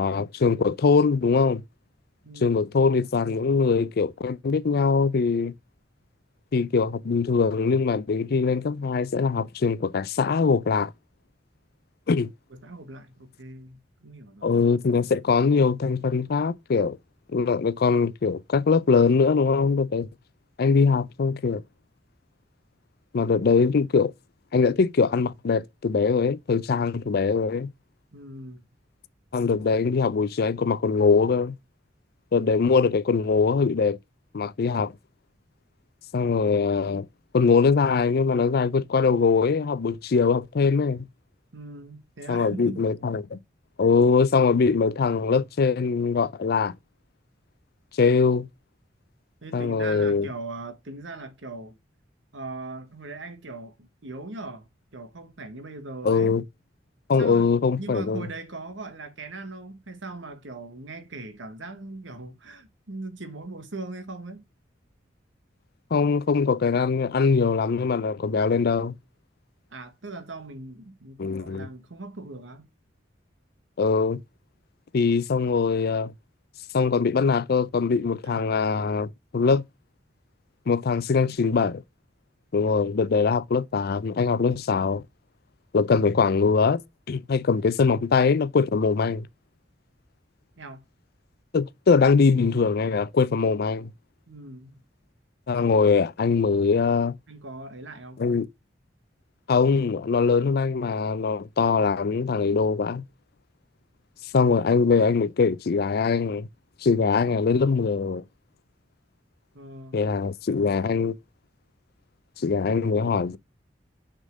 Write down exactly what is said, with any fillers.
Ờ, trường của thôn đúng không? Ừ. Trường của thôn thì toàn những người kiểu quen biết nhau thì thì kiểu học bình thường, nhưng mà đến khi lên cấp hai sẽ là học trường của cả xã gộp lại. Của xã hội lại, ok, cũng hiểu rồi. Ừ, thì nó sẽ có nhiều thành phần khác, kiểu nó nó còn kiểu các lớp lớn nữa đúng không? Đợt đấy anh đi học xong kiểu, mà đợt đấy thì kiểu anh đã thích kiểu ăn mặc đẹp từ bé rồi ấy, thời trang từ bé rồi ấy. Ừ. Xong đợt đấy anh đi học buổi chiều anh còn mặc quần ngố cơ. Đợt đấy mua được cái quần ngố hơi bị đẹp, mặc đi học. Xong rồi ờ, quần ngố nó dài nhưng mà nó dài vượt qua đầu gối ấy, học buổi chiều học thêm ấy. Ừ. Thế Xong rồi à? bị mấy thằng ừ, xong rồi bị mấy thằng lớp trên gọi là trêu. Thế Xong tính ra là rồi kiểu ờ, tính ra là kiểu ờ, hồi đấy anh kiểu yếu nhở, kiểu không phải như bây giờ ấy. ừ, không, Sao mà ừ, không nhưng mà phải hồi đâu. đấy có gọi là kén ăn không, hay sao mà kiểu nghe kể cảm giác kiểu chỉ muốn bộ xương hay không ấy? Không, không có cái ăn ăn nhiều lắm nhưng mà nó có béo lên đâu. À tức là do mình gọi là Ừ. không hấp thụ được á? Ừ. Thì xong rồi ờ, xong còn bị bắt nạt cơ, còn bị một thằng à, một lớp một thằng sinh năm chín bảy, đúng rồi, đợt đấy là học lớp tám, anh học lớp sáu, là cầm cái quảng ngứa ấy, hay cầm cái sơn móng tay ấy, nó quệt vào mồm anh. Eo. Tức, tức là đang đi bình thường anh là quệt vào mồm anh. Ừ. Xong rồi anh mới ờ, Anh có ấy lại không? anh không, nó lớn hơn anh mà nó to lắm, thằng ấy đô vãi. Xong rồi anh về anh mới kể chị gái anh. Chị gái anh là lên lớp mười rồi. Ờ. Thế là chị gái anh chị gái anh mới hỏi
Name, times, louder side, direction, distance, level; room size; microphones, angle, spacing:
voice 1, 0.0-1.6 2.4-5.5 6.5-10.9 12.1-12.3 14.4-17.0 17.3-20.1 20.6-21.6 23.1-24.1 24.5-27.7 29.3-31.5 32.3-34.0 34.3-34.9 36.1-37.1 37.3-41.1 42.3-43.4 43.8-46.7 47.9-48.5 49.5-50.3 56.0-56.4 57.1-58.2 65.9-68.9 71.2-71.7 73.8-74.2 74.9-76.1 76.7-79.6 80.7-81.8 82.5-85.0 85.7-86.8 87.1-89.3 91.5-93.9 95.5-97.1 98.2-98.5 99.5-103.0 104.3-106.5 106.8-108.2 109.9-111.1 112.4-113.4, left 5 dB, 55° left, 0.5 m, -22 dB
voice 2, 2.2-2.6 12.5-14.5 28.1-28.6 41.5-42.8 49.4-51.8 52.3-56.3 57.2-64.4 69.7-72.7 78.2-78.5 90.6-90.8 94.3-94.8 97.3-98.2 109.5-110.0, right 2 dB, 90° right, 1.4 m, -40 dB
6.3 x 3.7 x 6.2 m
head